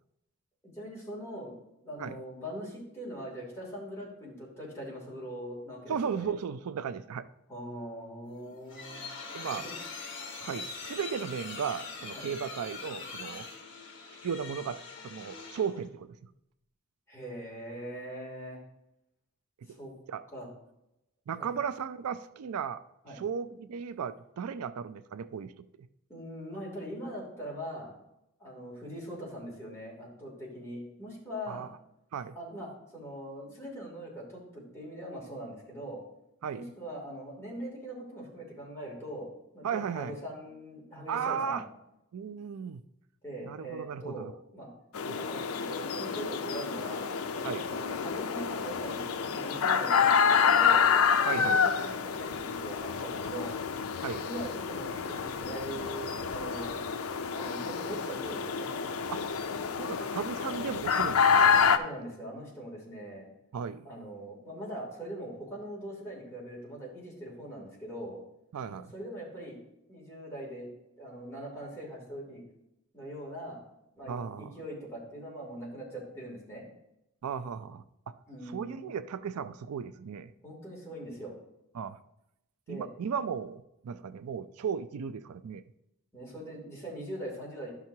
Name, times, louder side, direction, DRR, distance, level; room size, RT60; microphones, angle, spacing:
voice 1, 0.6-1.5 1.8-6.3 7.5-9.0 9.6-9.7 12.1-12.3 17.1-18.6 19.7-19.9 20.3-20.5 21.3-21.5 23.0-23.2 26.1-27.9 28.4-31.7 32.3-36.0 36.5-39.3 39.5-41.7 43.2-44.7 45.1-47.1 47.6-50.8 51.2-53.6 54.1-56.7 57.3-58.7 61.8-63.3 63.8-68.2 68.7-69.6 69.9-70.7 71.0-72.4 72.9-73.6 74.0-76.6 78.3-78.8 80.4-81.4 82.7-82.9 86.1-87.7, equal, 15° left, -5 dB, 2.9 m, -41 dB
voice 2, 5.9-7.3 9.3-9.6 10.4-13.5 14.2-16.2 19.7-19.8 20.1-20.2 21.3-22.8 23.1-25.5 25.8-25.9 31.5-31.7 32.1-32.3 36.4-36.7 39.6-40.1 41.1-41.6 42.1-42.8 43.4-44.3 45.1-45.2 47.4-47.7 51.2-51.6 54.0-54.2 59.1-59.2 59.8-61.4 63.5-63.9 68.5-68.9 74.1-74.5 77.2-78.1 78.5-80.3 81.7-82.0 82.7-85.6, right 7 dB, 85° right, 13 dB, 0.4 m, -35 dB
Rusty Spring Phase, 8.3-15.8, left 4 dB, 55° left, 1.2 m, -42 dB
sound 1, 44.9-61.8, left 6 dB, 75° left, 0.5 m, -28 dB
12.0 x 5.9 x 2.8 m, 0.84 s
head